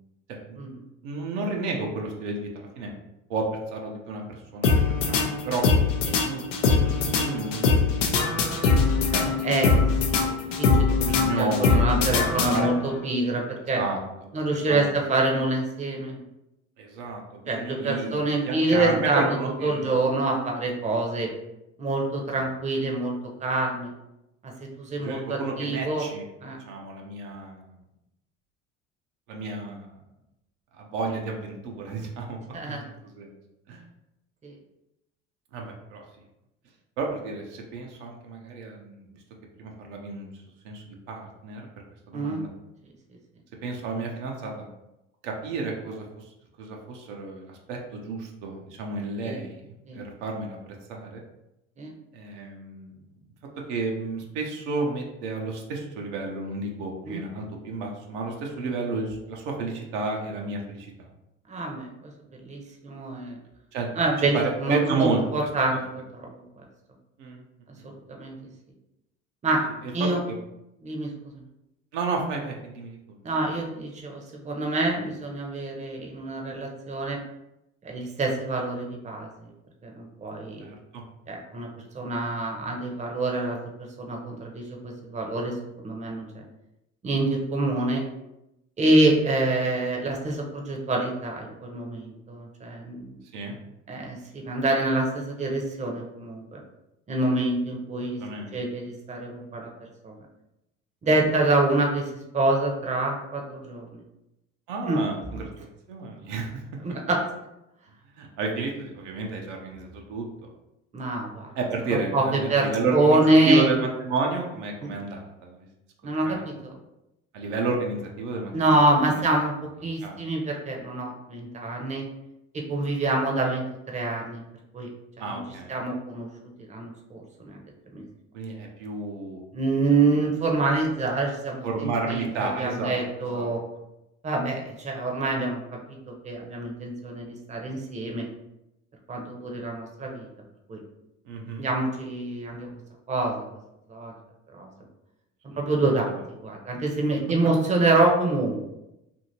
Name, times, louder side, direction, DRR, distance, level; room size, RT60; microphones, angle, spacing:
voice 1, 1.0-2.9 3.3-4.8 5.0-5.6 6.2-7.6 7.9-8.7 9.1-9.3 11.0-12.3 12.5-12.7 13.7-14.0 14.5-14.9 16.8-19.9 22.3-22.5 25.0-26.2 26.7-27.7 29.3-29.9 30.7-32.4 32.6-33.3 33.7-33.8 35.5-36.0 37.0-39.2 39.6-40.3 40.6-41.7 42.1-42.5 43.6-44.7 45.2-46.2 46.6-49.6 49.9-50.6 50.9-51.2 52.1-53.2 53.7-60.9 63.7-63.9 64.2-65.2 65.7-65.8 67.2-67.4 67.8-67.9 70.0-70.4 71.9-73.0 80.6-81.0 93.3-93.5 98.2-98.6 104.7-106.6 108.2-110.5 111.5-115.7 116.0-116.4 117.3-119.2 119.8-120.2 125.2-125.8 128.3-129.4 131.6-133.5 141.3-141.7 145.5-145.6 146.1-146.2, right 3 dB, 75° right, 0 dB, 0.6 m, -31 dB
sound 1, 4.6-13.0, left 4 dB, 90° left, 0.5 m, -22 dB
voice 2, 9.4-10.3 10.6-11.1 11.4-13.8 14.3-16.2 17.5-21.3 21.8-23.9 24.4-24.5 24.8-26.0 26.4-26.6 32.5-32.8 34.4-34.5 42.1-42.4 49.2-49.4 49.9-50.0 51.8-51.9 57.0-57.2 61.5-62.1 62.4-63.4 64.0-66.3 67.8-67.9 68.2-68.4 69.4-69.6 69.9-70.2 70.8-71.4 73.2-77.2 77.8-79.3 79.8-80.7 81.3-81.7 81.9-86.3 87.0-88.0 88.8-93.2 93.9-96.6 97.1-98.2 98.5-99.7 100.0-100.1 101.0-104.0 104.9-105.0 106.8-107.2 110.9-111.5 111.9-113.7 114.8-115.0 116.0-116.7 118.5-119.5 119.8-122.0 122.5-124.4 124.7-124.9 125.3-125.4 125.7-127.6 127.9-128.1 129.5-133.6 134.2-135.8 136.1-138.3 139.1-140.3 140.7-140.8 141.6-142.7 143.1-143.5 143.9-144.1 144.5-144.7 145.6-146.1 146.4-148.6, right 2 dB, 20° right, 1 dB, 0.6 m, -26 dB
2.8 x 2.6 x 2.7 m, 0.90 s
hypercardioid pair, 65°, 36 cm